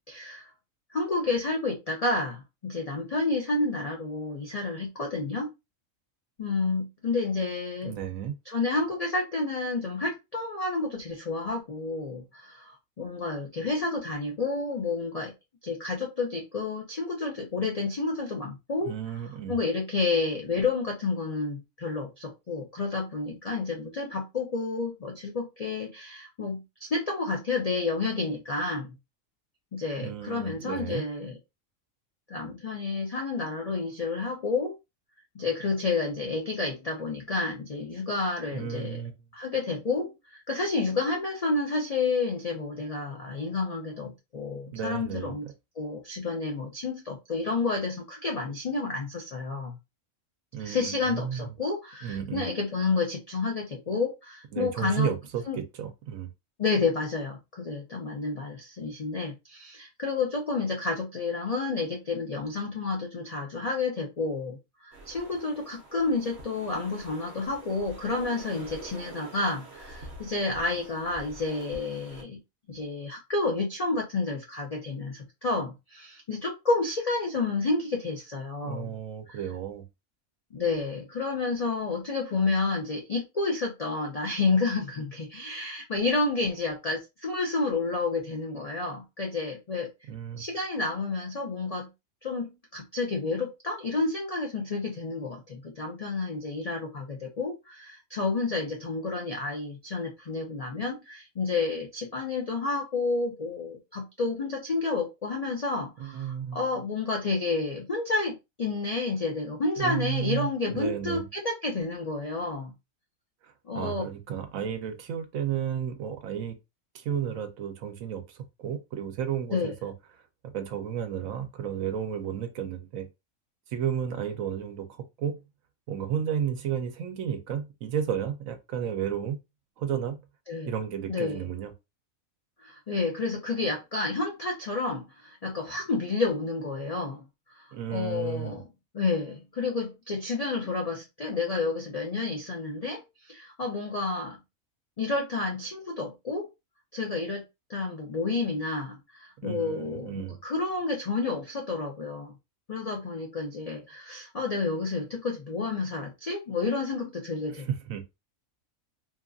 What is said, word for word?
한국에 살고 있다가 인제 남편이 사는 나라로 이사를 했거든요. 음 근데 인제 네. 전에 한국에 살 때는 좀 활동하는 것도 되게 좋아하고 뭔가 이렇게 회사도 다니고 뭔가 이제 가족들도 있고 친구들도 오래된 친구들도 많고 음 음. 뭔가 이렇게 외로움 같은 거는 별로 없었고 그러다 보니까 인제 뭐 늘 바쁘고 뭐 즐겁게 뭐 지냈던 것 같아요, 내 영역이니까. 인제 음 그러면서 네. 인제 남편이 사는 나라로 이주를 하고 이제 그리고 제가 인제 아기가 있다 보니까 인제 육아를 인제 음. 하게 되고 그러니까 사실 육아하면서는 사실 인제 뭐 내가 인간관계도 없고 사람들 네네네. 없고 주변에 뭐 친구도 없고 이런 거에 대해서는 크게 많이 신경을 안 썼어요. 쓸 시간도 음. 없었고 그냥 음음. 애기 보는 거에 집중하게 되고 네. 뭐 정신이 간혹 순 없었겠죠. 음. 네네. 맞아요. 그게 딱 맞는 말씀이신데 그리고 쪼끔 이제 가족들이랑은 애기 때문에 영상 통화도 좀 자주 하게 되고 친구들도 가끔 이제 또 안부 전화도 하고 그러면서 인제 지내다가 이제 아이가 이제 이제 학교 유치원 같은 데를 가게 되면서부터 이제 쪼끔 시간이 좀 생기게 됐어요. 어 그래요? 네. 그러면서 어떻게 보면 인제 잊고 있었던 나의 인간관계 막 이런 게 인제 약간 스물스물 올라오게 되는 거예요. 그러니까 이제 왜 음. 시간이 남으면서 뭔가 좀 '갑자기 외롭다?' 이런 생각이 좀 들게 되는 것 같아요. 그 남편은 인제 일하러 가게 되고 저 혼자 인제 덩그러니 아이 유치원에 보내고 나면 인제 집안일도 하고 뭐 밥도 혼자 챙겨 먹고 하면서 음. 어 뭔가 되게 '혼자 있 있네. 인제 내가 혼자네.' 음 이런 게 문득 네네. 깨닫게 되는 거예요. 아 어 그러니까 아이를 키울 때는 뭐 아이 키우느라 또 정신이 없었고 그리고 새로운 네. 곳에서 약간 적응하느라 그런 외로움을 못 느꼈는데 지금은 아이도 어느 정도 컸고 뭔가 혼자 있는 시간이 생기니까 이제서야 약간의 외로움, 허전함 네. 이런 게 네. 느껴지는군요. 예. 그래서 그게 약간 현타처럼 약간 확 밀려오는 거예요. 음. 어 예. 그리고 이제 주변을 돌아봤을 때 내가 여기서 몇 년 있었는데 아 뭔가 이럴듯한 친구도 없고 제가 이럴듯한 뭐 모임이나 음 뭐 뭔가 음. 그런 게 전혀 없었더라고요. 그러다 보니까 인제 '아 내가 여기서 여태까지 뭐 하며 살았지?' 뭐 이런 생각도 들게 되고.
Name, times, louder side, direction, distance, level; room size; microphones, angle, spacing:
voice 1, 0.1-0.5 0.9-5.5 6.4-7.9 8.5-15.3 15.6-18.9 19.5-29.0 29.7-31.4 32.3-34.7 35.3-39.0 39.3-45.5 45.8-49.8 50.6-55.1 55.5-55.6 56.6-72.4 72.7-79.0 79.3-79.4 80.5-89.9 90.4-91.9 92.2-112.7 113.7-114.1 119.5-119.7 130.5-130.7 131.1-131.4 132.6-137.2 137.5-138.7 138.9-144.4 145.0-146.5 146.9-147.4 147.7-152.3 152.7-157.7, left 3 dB, 70° left, 0.3 m, -30 dB
voice 2, 7.8-8.3 18.8-19.6 30.0-31.0 38.5-39.1 44.7-45.5 50.5-51.5 52.0-52.5 54.5-56.3 78.6-79.9 90.1-90.5 106.0-106.6 109.8-111.3 113.7-116.6 116.9-119.9 120.4-123.1 123.7-125.4 125.9-129.4 129.8-130.2 130.7-131.7 137.7-138.6 149.4-150.4 157.6-158.2, right 8 dB, 75° right, 1.0 m, -32 dB
sound 1, 64.9-72.2, right 2 dB, 55° right, 0.9 m, -46 dB
2.8 x 2.5 x 2.3 m
omnidirectional pair, 1.5 m